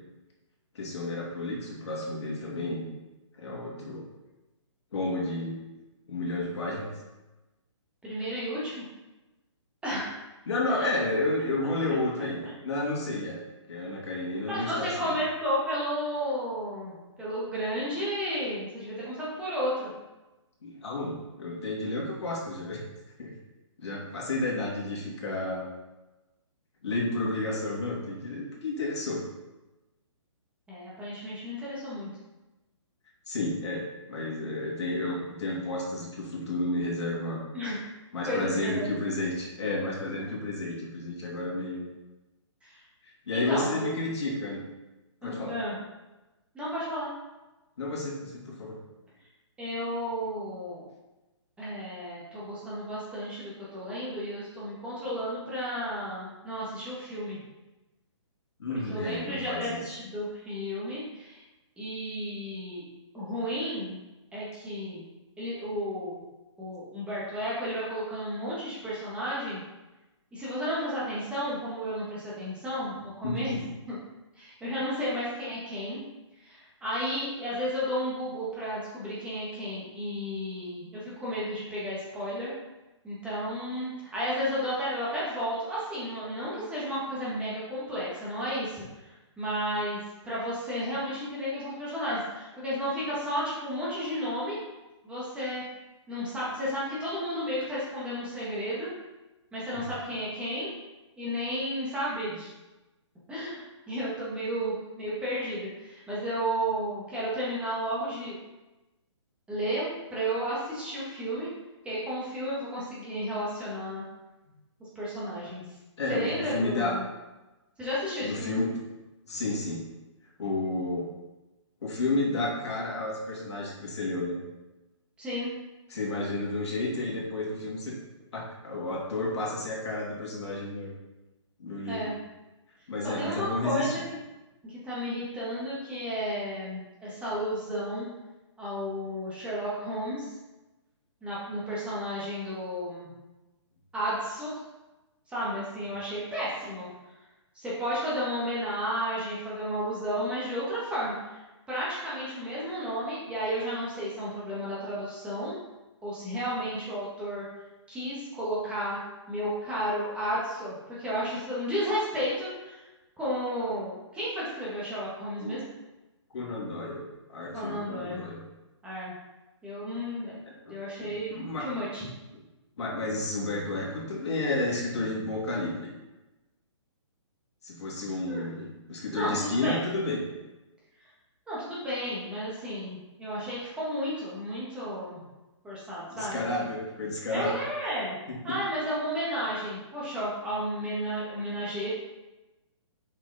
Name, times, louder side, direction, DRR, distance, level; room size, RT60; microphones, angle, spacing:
voice 1, 0.7-2.9 3.3-4.1 4.9-5.6 6.1-6.9 10.5-13.4 13.7-15.2 20.6-22.8 23.2-23.3 23.8-25.7 26.8-29.2 33.3-37.4 38.1-41.9 43.0-44.6 45.2-45.5 47.8-48.8 58.6-59.8 73.2-73.6 99.7-99.9 116.0-116.9 118.2-118.8 119.3-119.8 120.4-121.0 121.8-124.4 125.9-128.0 128.3-130.9 131.6-132.2 132.9-134.0 165.4-165.6 166.3-168.4 170.5-171.7 172.8-175.9 177.6-180.3 186.1-187.6 188.3-188.6, left 2 dB, 60° left, -3 dB, 2.6 m, -31 dB
voice 2, 8.0-8.8 9.8-10.1 10.7-10.9 14.5-19.9 30.7-32.1 37.5-37.8 38.2-38.9 42.6-42.8 43.3-43.9 45.2-45.8 46.5-47.1 49.6-50.8 51.6-57.4 58.9-61.4 61.8-62.8 63.1-64.0 64.3-65.0 65.4-66.2 66.6-69.6 70.3-73.6 73.9-74.0 74.3-76.0 76.4-82.5 83.0-94.6 95.0-95.6 96.1-98.9 99.5-100.7 101.2-102.5 103.3-103.6 103.9-108.4 109.5-111.5 111.8-114.0 114.8-115.6 116.1-117.1 117.8-118.6 125.2-125.5 131.9-132.1 133.2-133.9 134.6-138.1 138.6-140.3 141.2-143.1 143.9-144.5 145.3-146.9 147.5-151.4 151.7-155.6 156.0-157.4 157.9-159.0 159.3-162.8 163.2-165.6 167.5-168.2 168.8-169.1 169.6-170.4 170.7-172.0 178.3-178.5 179.1-179.8 181.5-185.2 185.6-186.4 187.3-188.2 188.4-191.9, equal, 5° right, -8 dB, 1.8 m, -32 dB
7.4 x 5.2 x 4.3 m, 1.1 s
hypercardioid pair, 155°, 16 cm